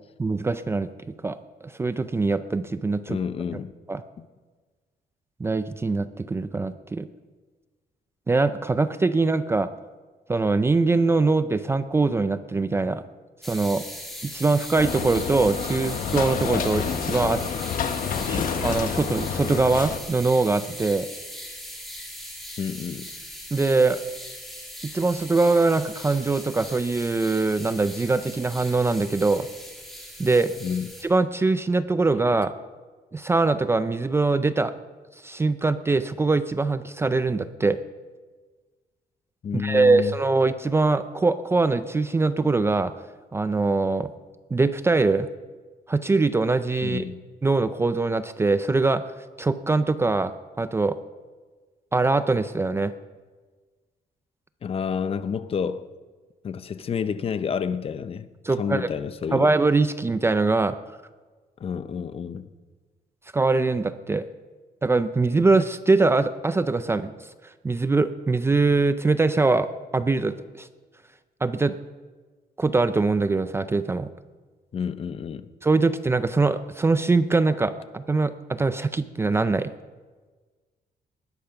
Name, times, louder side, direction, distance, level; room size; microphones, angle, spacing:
voice 1, 0.2-0.9 1.2-1.4 1.6-3.2 3.9-4.0 5.4-7.1 8.3-9.7 10.3-13.0 13.4-13.8 14.2-17.4 18.3-21.1 23.5-24.0 24.8-29.5 30.2-30.5 31.0-32.5 33.1-34.7 35.2-37.8 39.5-42.9 43.3-44.1 44.5-45.3 45.9-47.0 47.4-49.0 49.4-50.3 50.6-51.0 51.9-52.9 58.4-58.9 59.3-60.8 63.3-64.3 64.8-67.1 67.6-70.7 71.4-71.8 72.6-74.1 75.6-79.7, right 3 dB, 15° right, 0.4 m, -22 dB
voice 2, 3.1-3.7 4.2-4.3 22.6-23.1 30.6-30.9 39.4-40.1 46.8-47.2 54.6-55.9 56.4-59.5 61.6-62.5 74.7-75.5, left 7 dB, 35° left, 0.6 m, -29 dB
sound 1, 13.4-31.0, equal, ahead, 3.2 m, -39 dB
sound 2, 14.8-20.0, left 7 dB, 60° left, 1.2 m, -28 dB
20.0 x 10.5 x 5.8 m
cardioid pair, 170°, 16 cm